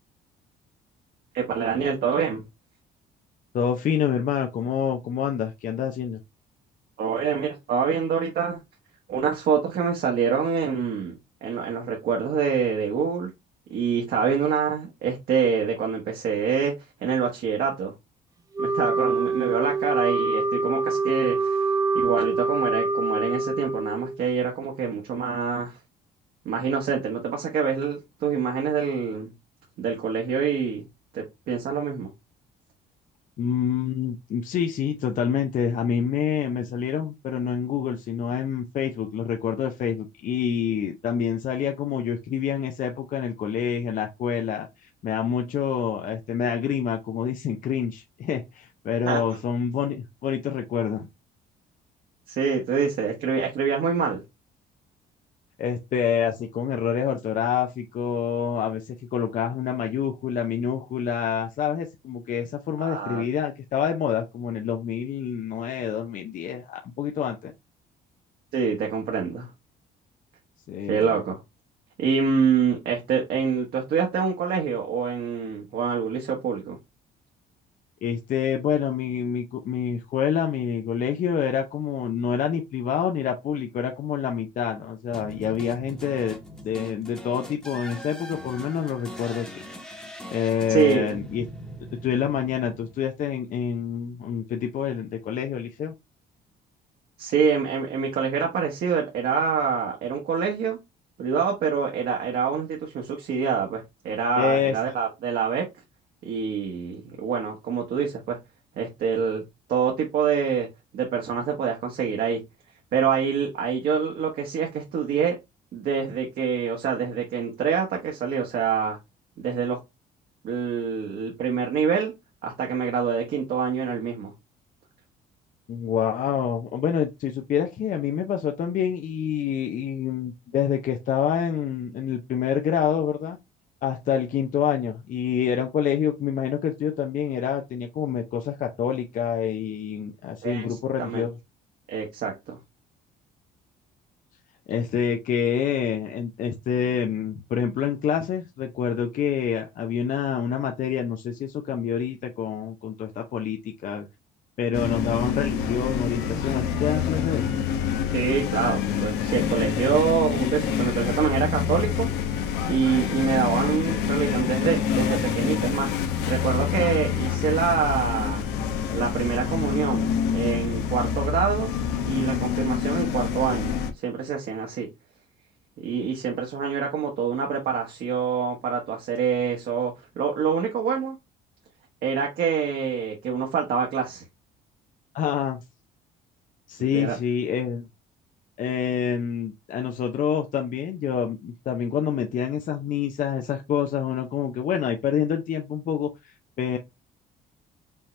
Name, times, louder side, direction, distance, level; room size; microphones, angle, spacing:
voice 1, 1.3-2.4 7.0-8.6 9.1-13.3 13.7-16.7 17.0-17.9 18.6-21.6 21.9-25.8 26.4-29.3 29.8-30.8 31.1-32.1 49.0-49.2 52.3-54.2 62.8-63.2 68.5-69.5 70.9-71.4 72.0-76.8 90.7-91.2 97.2-100.8 101.2-105.6 106.2-108.4 108.8-109.4 109.7-110.7 110.9-112.4 112.9-115.4 115.7-119.0 119.4-119.8 120.4-122.1 122.4-124.3 140.4-141.2 141.9-142.6 158.1-162.1 162.7-165.9 166.3-168.5 168.9-171.7 172.0-174.9 175.8-181.1 182.0-184.2 186.8-187.2, right 6 dB, 65° right, 1.3 m, -26 dB
voice 2, 3.5-6.2 33.4-51.1 55.6-67.5 70.7-71.2 78.0-86.4 86.6-89.6 90.3-91.5 92.0-95.9 104.4-104.8 125.7-133.4 133.8-141.4 144.7-154.1 154.6-157.6 185.1-185.6 186.7-187.9 188.6-196.8, left 8 dB, 50° left, 0.6 m, -27 dB
Wind instrument woodwind instrument, 18.6-24.2, right 3 dB, 20° right, 0.6 m, -25 dB
sound 1, 85.1-93.4, equal, 5° left, 1.2 m, -41 dB
sound 2, 154.7-173.9, left 8 dB, 85° left, 0.9 m, -26 dB
5.4 x 2.9 x 3.1 m
cardioid pair, 110°, 17 cm